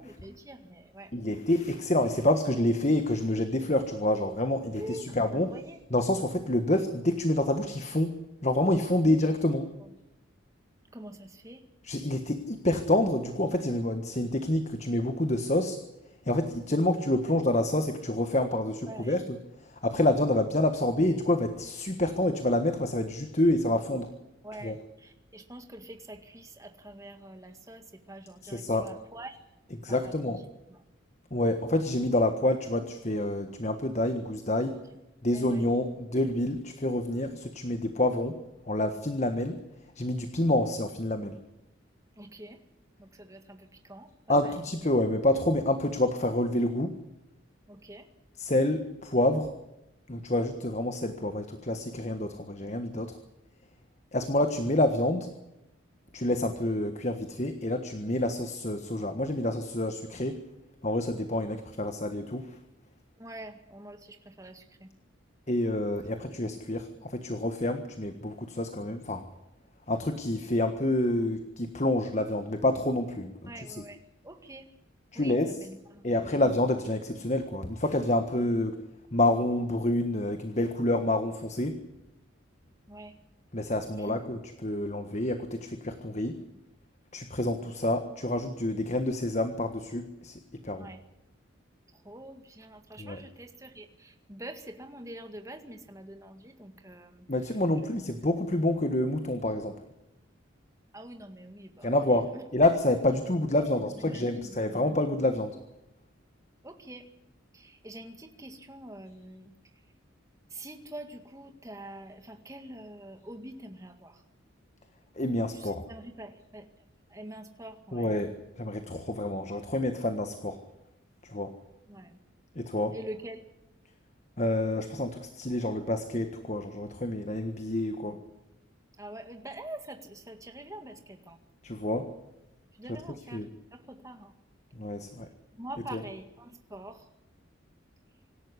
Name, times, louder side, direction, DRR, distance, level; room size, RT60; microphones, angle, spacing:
voice 1, 0.0-1.1 4.8-5.8 9.8-10.0 10.9-11.6 18.9-19.2 23.5-23.8 24.4-29.4 29.9-30.3 30.7-30.8 35.3-35.6 42.2-42.6 43.0-44.5 47.7-48.1 63.2-64.9 73.5-74.0 74.2-74.7 75.1-76.4 82.9-83.2 84.0-84.2 86.4-86.5 90.8-91.0 91.9-97.3 97.8-97.9 100.9-102.4 103.6-103.7 104.0-104.8 106.6-107.1 107.5-109.5 110.5-114.2 115.5-116.7 117.1-118.1 121.9-122.2 122.9-123.5 128.1-128.2 129.0-131.4 132.8-134.3 135.6-137.1, right 1 dB, 15° right, 6 dB, 1.9 m, -45 dB
voice 2, 1.1-5.5 5.9-8.2 8.4-9.7 11.8-15.8 16.2-24.1 24.6-24.8 28.4-28.9 29.8-30.4 31.3-34.8 35.2-38.4 38.7-39.6 39.9-41.4 44.3-46.9 48.4-49.5 50.1-53.2 54.1-55.3 56.1-60.4 60.8-62.6 65.5-69.2 69.9-73.8 75.1-75.6 76.0-78.8 79.1-81.8 83.5-86.4 87.1-90.9 93.0-93.2 97.3-99.8 101.8-105.6 115.1-115.9 117.9-120.6 121.2-121.5 122.5-123.0 124.4-128.2 131.6-132.1 133.3-133.5 134.7-135.3 135.9-136.0, left 1 dB, 35° left, 8 dB, 1.5 m, -28 dB
25.5 x 12.0 x 9.8 m, 0.92 s
head